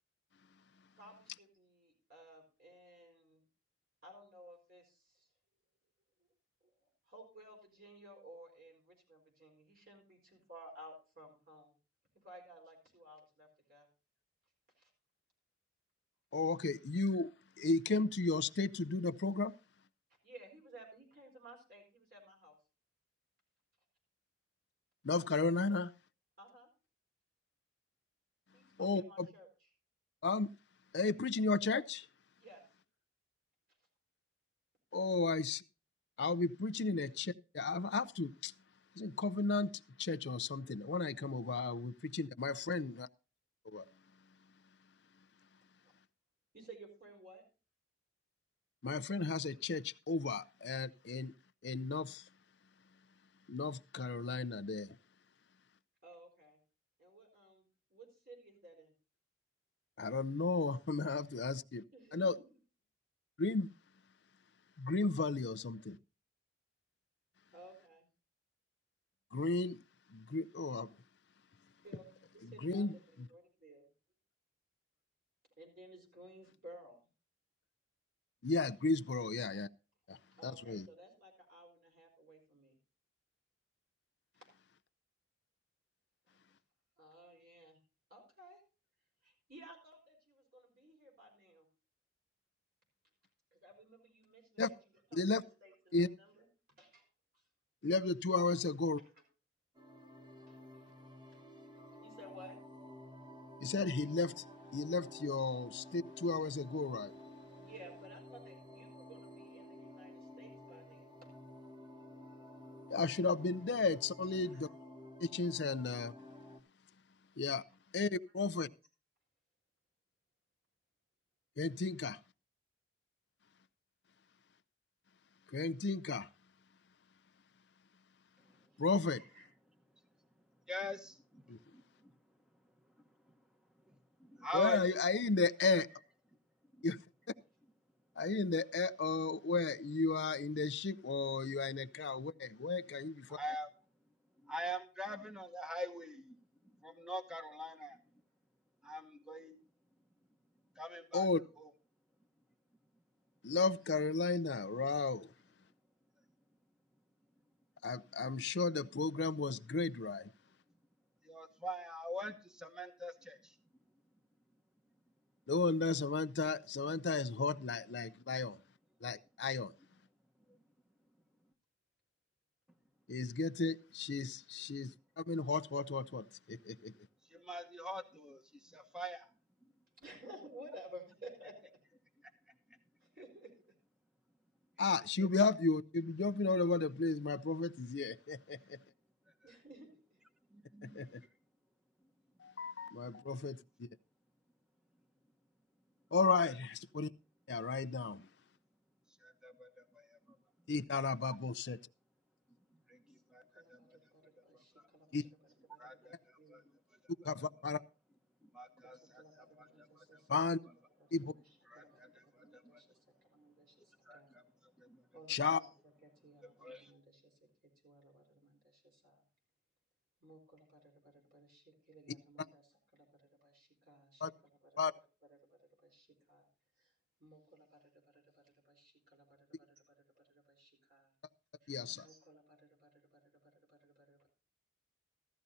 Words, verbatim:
Probably um, in, I don't know if it's Hopewell, Virginia, or in Richmond, Virginia. He shouldn't be too far out from home. He probably got like two hours left to go. Oh, okay. You he came to your state to do the program? Yeah, he was at. He came to my state. He was at my house. North Carolina. Uh huh. Oh, in my uh, church. Um, hey, preach in your church? Yes. Oh, I see. I'll be preaching in a church. I have to. It's a Covenant Church or something. When I come over, I will be preaching. My friend uh, over. You say your friend what? My friend has a church over and in in North North Carolina there. Oh, okay. And what um what city is that in? I don't know. I'm gonna have to ask him. I know Green Green Valley or something. Okay. Green Green oh um, Still, the city I Green live in, Greenville, and then it's Greensboro. Yeah, Greensboro. Yeah, yeah, yeah. That's Okay, right. so that's like an hour and a half away from me. Oh yeah. Okay. Yeah, I thought that you was gonna be here by now. Because I remember you mentioning Left, that you were they coming to left. the States in He September. left the two hours ago. You said what? He said he left. He left your state two hours ago, right? Yeah, but I thought that you were gonna be in the United States by now. I should have been there. It's only the teachings and uh, yeah. Hey, prophet, Kentinka, Kentinka, prophet. Yes. How Where are are you? you? Are you in the air? Are you in the air or where you are in the ship or you are in a car? Where? Where can you be from? I am I am driving on the highway from North Carolina. I'm going coming back Oh, home. North Carolina. Wow. I, I'm sure the program was great, right? It was fine. I went to Samantha's church. No wonder Samantha Samantha is hot like like lion, like iron. He's getting she's she's coming hot, hot, hot, hot. She must be hot though. She's a fire. Whatever. Ah, she'll be happy. oh. She'll be jumping all over the place. My prophet is here. My prophet is here. All right, let's put it here right down. Shadabadabayababa. Itarababo set. Rekibakadabadabadababa. Radadabadabadaba. Itukavapara fan Makasakabadabadababa. ibo Radadabadabadaba. Rakabadabadaba. sha itarabasa.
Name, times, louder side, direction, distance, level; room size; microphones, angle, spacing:
voice 1, 0.9-3.4 4.0-5.3 6.2-6.3 6.6-11.8 12.1-13.9 14.7-14.9 16.6-16.7 20.2-22.6 26.4-26.7 28.5-29.7 32.4-32.6 35.1-35.2 45.8-45.9 46.5-47.4 56.0-56.6 57.0-58.9 61.9-62.5 67.5-68.1 71.8-73.9 75.6-77.0 80.3-82.8 86.3-86.4 87.0-87.8 88.1-88.6 89.2-91.7 93.5-94.6 95.1-97.0 97.3-97.5 99.0-99.2 100.5-100.9 101.3-101.4 101.9-102.6 107.6-111.3 114.2-114.8 117.6-117.7 128.7-128.8 129.1-129.5 135.9-136.0 145.0-145.1 147.8-147.9 174.5-174.6 180.0-181.9 183.0-183.8 188.6-188.7 189.4-190.2 193.1-193.2 203.5-205.1 205.4-206.7 208.8-210.6 211.0-214.3 215.1-215.7 216.0-219.3 220.2-224.2 224.6-224.7 225.3-226.5 226.8-231.1 231.6-234.3, right 1 dB, 55° right, 4.7 m, -57 dB
voice 2, 16.3-17.3 17.6-19.5 25.0-25.9 28.8-29.3 30.2-30.5 30.9-32.1 34.9-35.6 36.2-38.5 39.0-39.7 40.0-43.1 43.7-43.8 48.8-51.3 51.6-52.2 53.5-55.0 60.0-61.8 62.1-62.3 63.4-63.7 64.8-66.0 69.3-69.8 70.1-70.9 72.6-72.9 78.4-79.7 80.1-80.8 94.6-94.7 95.2-95.4 95.9-96.1 97.8-99.0 103.6-104.4 104.7-107.1 112.9-114.7 115.2-116.1 117.4-117.6 117.9-118.7 121.6-122.2 125.5-126.3 128.8-129.2 131.5-131.6 134.5-135.9 136.8-137.0 138.2-143.4 151.1-151.4 153.4-155.3 157.8-160.3 165.5-168.6 169.0-169.7 173.1-176.9 184.8-188.8 190.8-191.2 192.4-193.9 196.1-197.1 197.5-198.2 200.7-201.8 205.1-205.2 207.2-207.8 210.3-210.6 211.1-211.3 215.3-215.6 224.2-224.3 224.8-224.9 231.7-232.0, left 4 dB, 65° left, 0.5 m, -34 dB
sound 1, 99.7-116.6, left 1 dB, 25° right, 1.3 m, -53 dB
voice 3, 130.7-131.4 131.7-132.1 134.2-134.9 136.7-136.8 143.3-143.7 144.4-146.4 146.8-148.0 148.8-149.6 150.8-151.3 151.6-151.7 161.2-163.5 177.3-179.3 190.5-191.1 199.2-200.2 202.9-203.4 203.7-203.8 204.5-204.6 205.8-206.6 208.4-209.9 210.1-210.2 211.7-212.1 212.4-212.8 214.1-214.4 214.8-215.0 216.6-216.9, equal, 5° right, 1.1 m, -44 dB
15.0 x 13.0 x 2.7 m
head